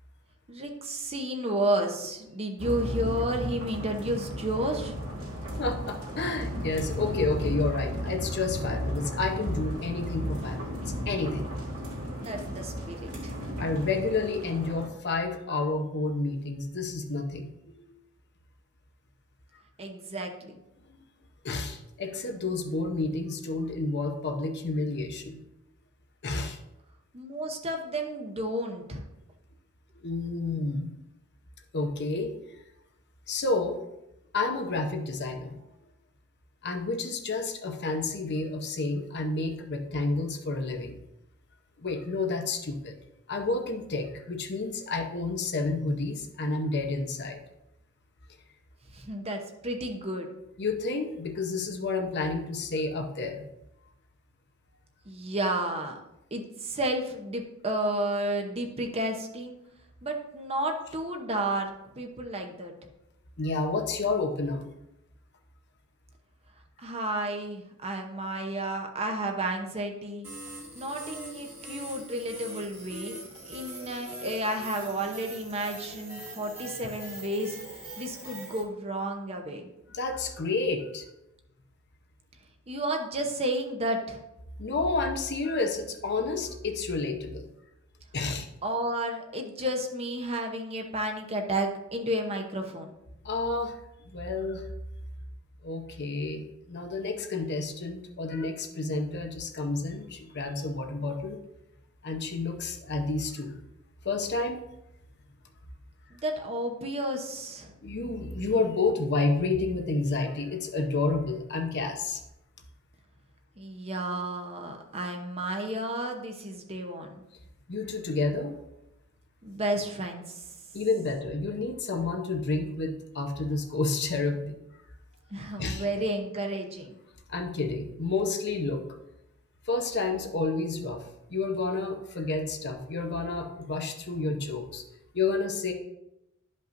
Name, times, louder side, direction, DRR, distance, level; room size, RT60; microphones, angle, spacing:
voice 1, 0.5-4.9 12.2-13.3 19.8-20.5 27.1-29.0 48.9-50.3 55.1-56.0 56.3-59.6 60.0-62.7 66.8-70.3 70.7-73.2 73.4-77.6 78.0-79.7 82.7-84.2 88.6-92.9 106.1-107.8 113.6-117.2 119.4-120.5 125.3-127.0 133.5-133.6, right 1 dB, 30° right, 4 dB, 0.8 m, -32 dB
sound 1, 2.6-14.9, equal, 70° right, 2.2 m, -34 dB
voice 2, 5.6-10.8 11.1-11.5 13.6-17.9 20.9-21.0 21.4-25.4 26.2-26.6 29.9-30.9 31.7-32.3 33.3-33.8 34.3-35.6 36.6-41.0 41.8-43.0 43.3-47.4 50.6-53.5 63.4-64.7 79.9-81.1 84.6-87.5 88.1-88.5 93.2-93.8 94.0-94.6 95.6-101.4 102.0-103.6 104.0-104.6 107.8-112.2 117.7-118.6 120.7-124.6 125.6-125.8 127.3-128.8 129.7-131.0 131.3-134.8 135.1-135.7, left 3 dB, 50° left, 5 dB, 0.8 m, -30 dB
sound 2, 70.2-78.6, right 1 dB, 10° right, 1.3 m, -42 dB
12.0 x 5.4 x 2.6 m, 0.87 s
head